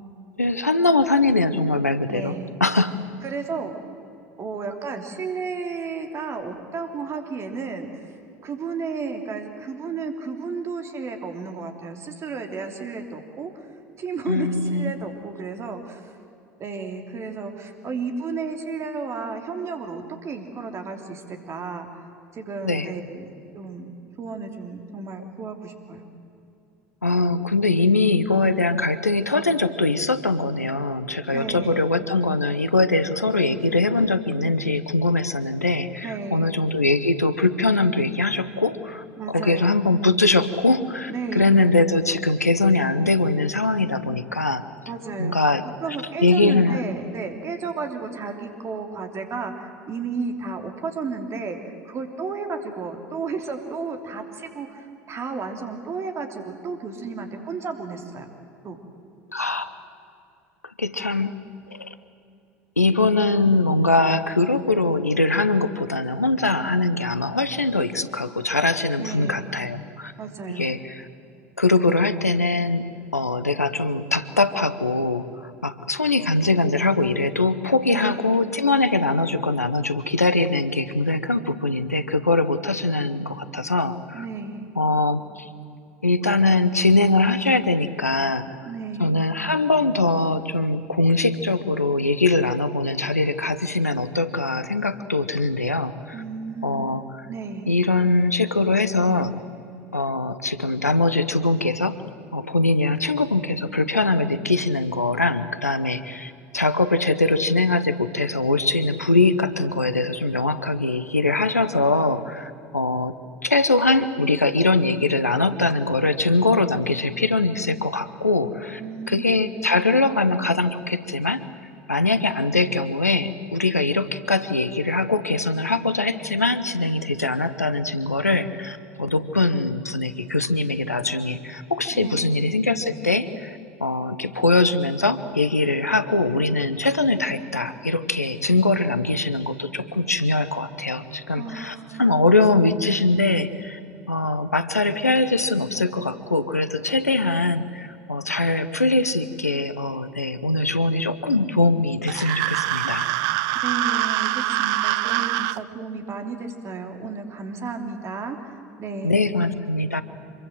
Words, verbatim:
예 산 넘어 산이네요 정말 말 그대로. 네. 그래서 어 약간 실내가 없다고 하기에는 그분의 그러니까 그분은 그분도 신뢰가 없는 것 같아요. 스스로에 대한 신뢰도 없고 팀원의 신뢰도 음. 없고 그래서 네 그래서 어 '이분의 신뢰와 협력을 어떻게 이끌어 나갈 수 있을까?' 지금 네. 네 좀 조언을 좀 정말 구하고 싶어요. 아 근데 이미 이거에 대한 갈등이 터진 적도 있었던 거네요. 제가 네. 여쭤보려고 했던 거는 이거에 대해서 서로 얘기를 해본 적이 있는지 궁금했었는데 어느 네. 정도 얘기도 불편함도 얘기하셨고 거기에서 한 번 맞아요. 붙으셨고 네. 그랬는데도 지금 개선이 안 되고 있는 상황이다 보니까 맞아요. 뭔가 붙어서 얘기를 깨졌는데 네 깨져 가지고 자기 거 과제가 이미 다 엎어졌는데 그걸 또 해 가지고 또 해서 또 다 치고 다 완성을 또 해 가지고 또 교수님한테 혼자 보냈어요 또. 그게 참 이분은 뭔가 그룹으로 일을 하는 것보다는 혼자 하는 게 아마 훨씬 더 익숙하고 잘하시는 분 네. 같아요. 이게 맞아요. 그룹으로 할 때는 어 내가 좀 답답하고 막 손이 간질간질하고 이래도 포기하고 네. 팀원에게 나눠줄 건 나눠주고 기다리는 게 굉장히 큰 부분인데 그거를 못 하시는 것 같아서 네. 어 일단은 진행을 하셔야 되니까 네. 저는 한 번 더 좀 공식적으로 얘기를 나눠보는 자리를 가지시면 어떨까 생각도 드는데요. 어 음. 네. 이런 식으로 해서 어 지금 나머지 두 분께서 어 본인이랑 친구분께서 불편함을 느끼시는 거랑 그다음에 작업을 제대로 진행하지 못해서 올 수 있는 불이익 같은 거에 대해서 좀 명확하게 얘기를 하셔서 어 최소한 우리가 이런 얘기를 나눴다는 거를 증거로 남기실 필요는 있을 것 같고 그게 음. 잘 흘러가면 가장 좋겠지만 만약에 안 될 경우에 우리가 이렇게까지 얘기를 하고 개선을 하고자 했지만 진행이 되지 않았다는 증거를 더 높은 분에게 교수님에게 나중에 혹시 무슨 일이 네. 생겼을 때 어 이렇게 보여주면서 얘기를 하고 "우리는 최선을 다했다." 이렇게 증거를 남기시는 것도 쪼끔 중요할 것 같아요. 지금 참 아. 어려운 위치신데 어 마찰을 피하실 수는 없을 것 같고 그래도 최대한 어 잘 풀릴 수 있게 어 네 오늘 조언이 쪼끔 도움이 됐으면 좋겠습니다. 네 알겠습니다. 조언 진짜 도움이 많이 됐어요. 오늘 감사합니다. 네. 네 고맙습니다.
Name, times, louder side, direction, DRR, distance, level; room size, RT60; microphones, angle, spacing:
voice 1, 0.4-2.3 2.6-2.9 14.3-14.9 22.6-22.9 27.0-44.7 45.2-45.6 46.2-46.8 59.3-59.7 60.8-61.3 61.7-62.0 62.8-70.1 70.6-71.1 71.6-72.9 73.1-75.3 75.6-84.2 84.8-85.5 86.0-88.6 89.0-96.2 96.6-97.3 97.7-99.3 99.9-102.0 102.3-113.2 113.4-118.8 119.1-121.4 121.9-143.8 144.1-153.1 159.0-160.0, left 3 dB, 85° left, 13 dB, 0.8 m, -22 dB
voice 2, 2.1-2.5 3.2-3.7 4.4-8.1 8.4-13.5 14.0-16.1 16.6-21.9 22.3-23.3 23.5-26.0 31.3-31.9 36.0-36.6 39.2-39.7 41.1-41.6 44.9-45.4 45.8-58.3 58.6-58.8 69.0-69.5 70.2-70.6 77.9-78.3 84.1-84.7 88.6-89.2 96.1-97.7 118.8-119.6 131.9-132.3 141.4-142.1 153.2-158.5 158.8-159.2, right 4 dB, 35° right, 5 dB, 3.2 m, -33 dB
sound 1, 152.1-155.6, right 17 dB, 50° right, 0.5 m, -24 dB
26.5 x 22.5 x 7.8 m, 2.7 s
figure-of-eight pair, 70°, 8 cm